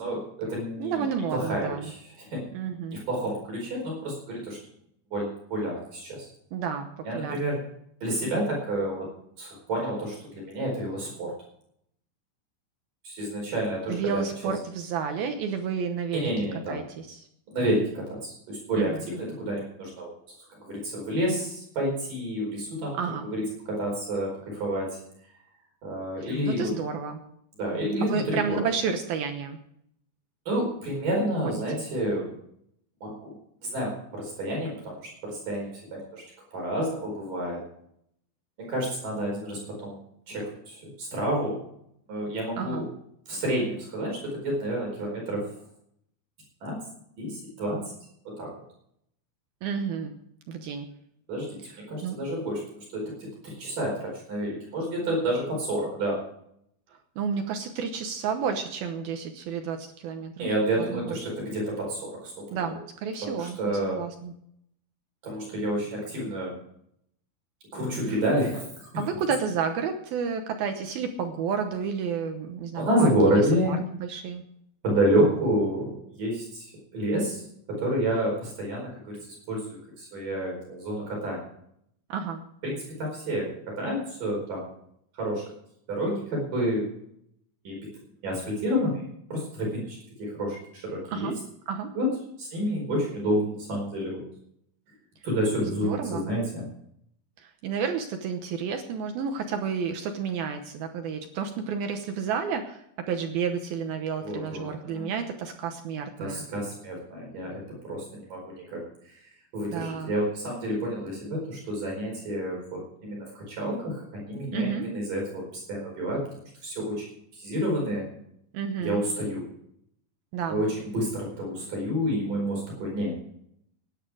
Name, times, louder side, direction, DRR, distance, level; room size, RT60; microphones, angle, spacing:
voice 1, 0.0-1.0 1.3-2.4 2.9-4.6 5.1-6.3 7.0-7.6 8.0-9.1 9.4-11.3 13.0-14.2 16.1-16.8 17.5-20.1 20.6-25.0 25.8-26.7 27.6-28.6 30.5-32.3 33.0-33.3 33.6-36.2 36.5-37.6 38.6-40.0 40.3-41.6 42.1-42.9 43.3-45.5 46.6-46.8 47.2-47.8 48.3-48.5 51.3-56.2 60.4-62.7 63.2-64.0 65.2-66.6 67.7-68.7 72.7-73.8 74.8-77.4 77.8-81.4 82.6-83.5 83.8-84.6 85.2-85.4 85.9-86.9 87.6-87.8 88.2-91.3 92.0-92.1 92.4-94.2 95.2-96.6 104.2-104.7 104.9-105.1 106.2-108.8 109.1-109.2 109.5-116.2 116.6-117.1 117.3-118.1 118.8-119.5 120.5-123.2, right 1 dB, 45° right, -2 dB, 6.0 m, -29 dB
voice 2, 0.8-1.9 2.5-3.0 6.5-7.6 13.9-16.3 16.7-17.3 18.7-19.0 22.9-23.3 26.2-27.2 28.0-29.6 31.4-31.6 42.6-42.9 49.6-50.1 50.5-50.9 51.6-52.2 56.9-60.5 60.7-61.3 62.5-64.3 68.0-68.2 69.0-74.4 82.1-82.4 91.1-91.4 91.7-91.9 95.6-96.3 97.4-106.4 109.7-110.1 114.5-114.9 118.5-119.0 120.3-120.7, right 6 dB, 70° right, 6 dB, 2.3 m, -31 dB
17.0 x 11.0 x 4.8 m, 0.71 s
omnidirectional pair, 5.4 m